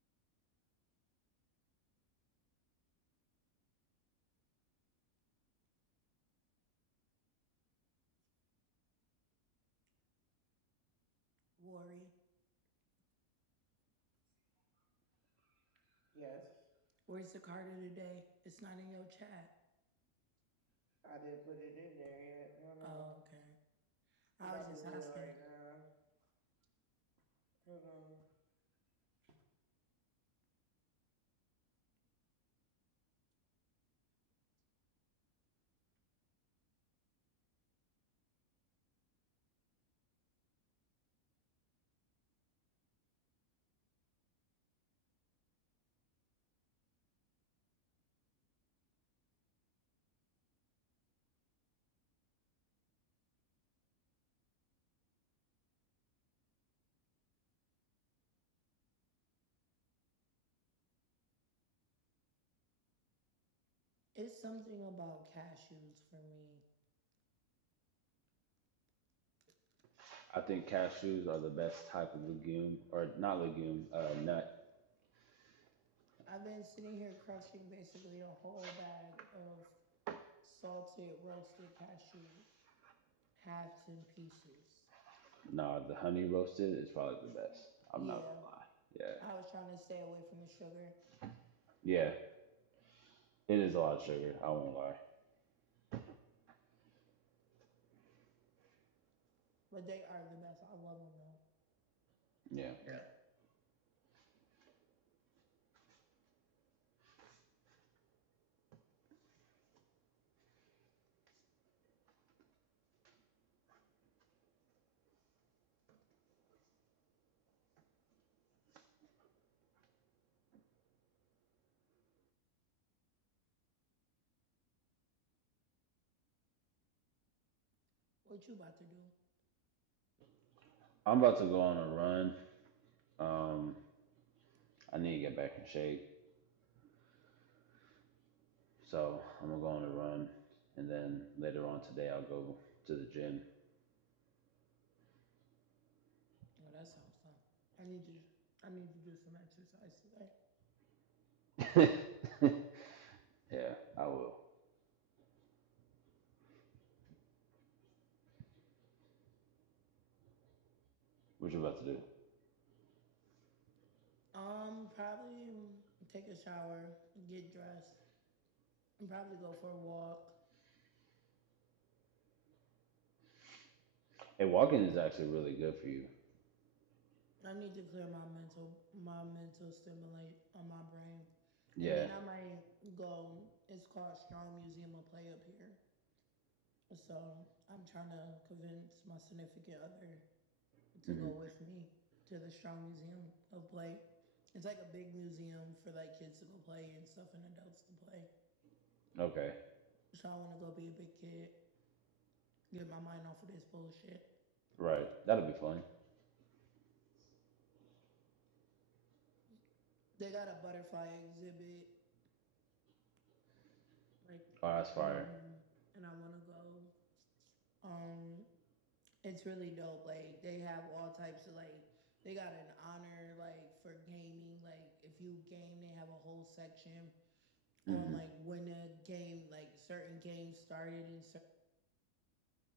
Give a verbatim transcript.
Worry. Yes. Where's the card of the day? It's not in your chat. I didn't put it in there yet. No, no. Oh, okay. I was just asking. Right now. Hold on. It's something about cashews for me. I think cashews are the best type of legume, or not legume, uh, nut. I've been sitting here crushing basically a whole bag of salted roasted cashew halves and pieces. Nah, the honey roasted is probably the best. I'm yeah. not gonna lie. Yeah. I was trying to stay away from the sugar. Yeah. It is a lot of sugar, I won't lie. But they are the best. I love them though. Yeah. Yeah. What you about to do? I'm about to go on a run. Um, I need to get back in shape. So I'm gonna go on a run, and then later on today I'll go to the gym. Oh, that sounds fun. I need to. I need to do some exercise today. Yeah, I will. What you about to do? Um, probably take a shower, get dressed, and probably go for a walk. Hey, walking is actually really good for you. I need to clear my mental, my mental stimulate on my brain. And yeah. then I might go. It's called Strong Museum of Play up here. So I'm trying to convince my significant other to mm-hmm. go with me to the Strong Museum of Play. It's like a big museum for like kids to go play and stuff and adults to play. Okay. So I want to go be a big kid, get my mind off of this bullshit. Right. That'll be fun. They got a butterfly exhibit. Like, oh, that's fire. Um, and I want to go. Um, it's really dope. Like, they have all types of, like, they got an honor, like, for gaming. Like, if you game, they have a whole section on, mm-hmm. like, when a game, like, certain games started and certain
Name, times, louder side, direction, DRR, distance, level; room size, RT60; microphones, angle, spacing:
voice 1, 11.6-12.1 17.1-19.5 22.8-23.6 24.4-25.3 64.1-66.6 69.9-70.0 76.3-79.6 80.4-82.4 83.4-84.9 87.5-87.6 87.9-88.4 89.2-90.9 99.7-101.4 102.8-103.1 128.2-129.1 146.6-147.4 147.8-148.3 148.6-150.3 164.3-168.0 169.0-170.2 177.4-181.3 181.8-185.8 186.9-190.2 191.0-191.9 192.3-194.0 194.5-198.3 200.1-201.5 202.7-204.2 209.5-209.6 210.1-211.8 214.2-214.4 214.9-215.6 215.9-216.9 217.4-217.5 217.8-218.5 219.2-227.1 227.4-227.5 227.9-231.4, right 2 dB, 15° right, 6 dB, 0.4 m, -51 dB
voice 2, 15.9-16.7 21.0-23.1 24.4-25.9 27.7-28.2, right 4 dB, 45° right, 4 dB, 1.8 m, -53 dB
voice 3, 70.0-74.5 77.9-78.0 78.6-78.8 80.1-80.2 82.8-82.9 84.9-88.2 88.9-89.2 91.2-91.3 91.8-92.2 92.9-93.2 93.5-95.0 95.9-96.1 102.5-102.8 107.1-107.4 131.1-132.5 133.2-133.8 134.9-136.0 138.8-140.3 140.8-142.6 142.8-143.4 151.6-153.2 153.5-154.4 161.4-162.0 173.3-173.7 174.1-176.1 181.8-182.1 191.1-191.3 199.1-199.6 204.8-205.8 214.6-215.3 227.9-228.2, right 10 dB, 65° right, 10 dB, 0.9 m, -37 dB
12.0 x 9.7 x 4.5 m, 0.96 s
omnidirectional pair, 1.5 m